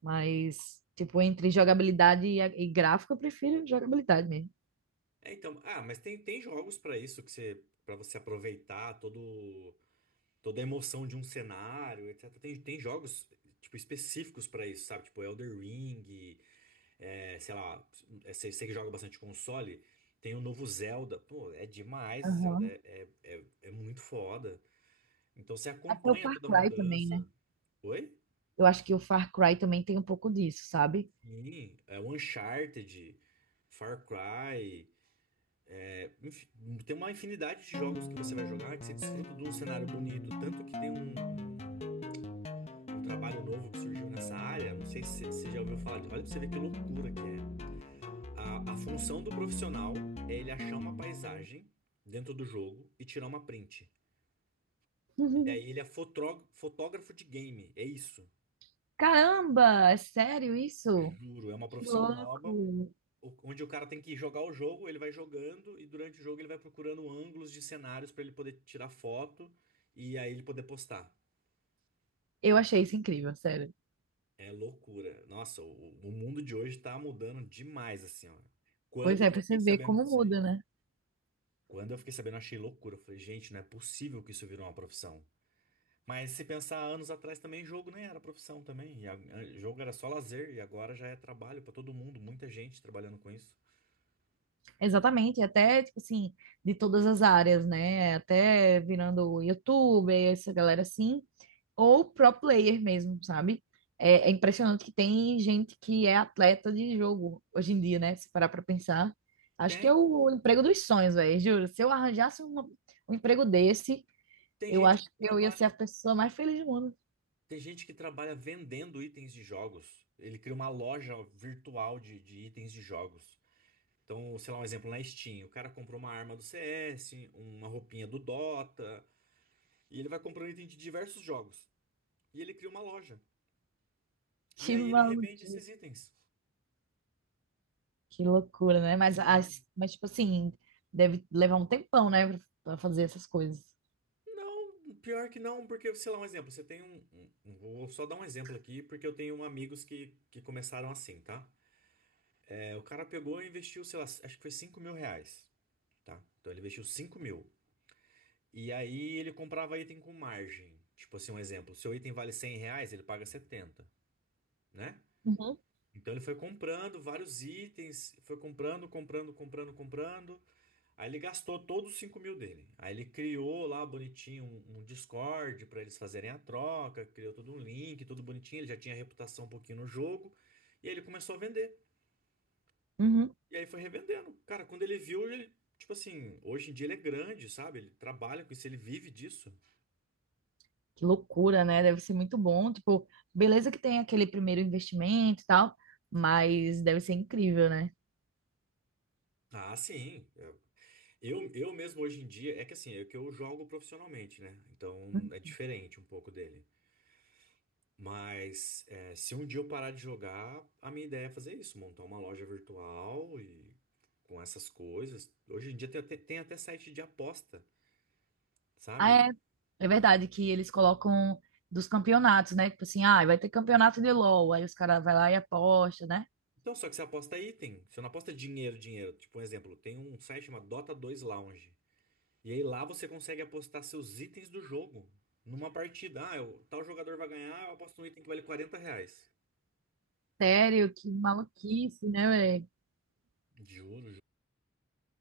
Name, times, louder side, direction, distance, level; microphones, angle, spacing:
voice 1, 0.0-0.5 1.0-4.5 22.2-22.7 26.0-27.2 28.6-31.1 55.2-55.6 59.0-61.2 61.8-62.9 72.4-73.7 79.0-80.6 94.8-96.3 96.6-101.2 101.8-103.6 104.0-109.1 109.6-112.7 113.1-114.0 114.7-115.7 116.0-116.9 134.6-135.6 138.2-139.5 139.8-140.5 140.9-142.4 142.7-143.6 165.3-165.6 183.0-183.3 191.0-193.0 193.3-195.7 196.1-197.9 219.0-219.3 219.8-221.4 221.7-226.2 240.4-242.7, right 6 dB, 85° right, 0.5 m, -27 dB
voice 2, 5.2-9.8 10.4-13.2 13.7-19.9 20.2-24.6 24.9-25.0 25.4-27.3 27.8-28.2 31.2-33.2 33.7-34.9 35.7-41.9 42.9-47.5 47.8-48.0 48.3-51.7 52.1-53.9 55.5-58.3 61.0-62.6 63.2-69.6 70.0-71.1 74.4-78.5 78.9-79.3 79.7-80.3 81.7-85.2 86.1-93.5 109.7-110.0 114.6-115.0 115.3-115.6 117.5-123.3 124.1-129.1 129.9-131.6 132.3-133.2 134.6-136.1 139.1-139.6 144.3-151.5 152.5-155.4 156.1-157.5 158.1-158.2 158.5-163.9 164.7-165.1 165.9-170.4 171.0-181.8 183.5-185.5 185.9-189.6 199.5-206.6 207.4-207.5 208.0-213.8 214.3-217.7 218.8-219.2 226.6-231.7 232.4-235.2 235.5-239.3 243.5-244.2, right 2 dB, 45° right, 2.2 m, -42 dB
sound 1, 37.7-51.5, left 2 dB, 35° left, 0.9 m, -41 dB
head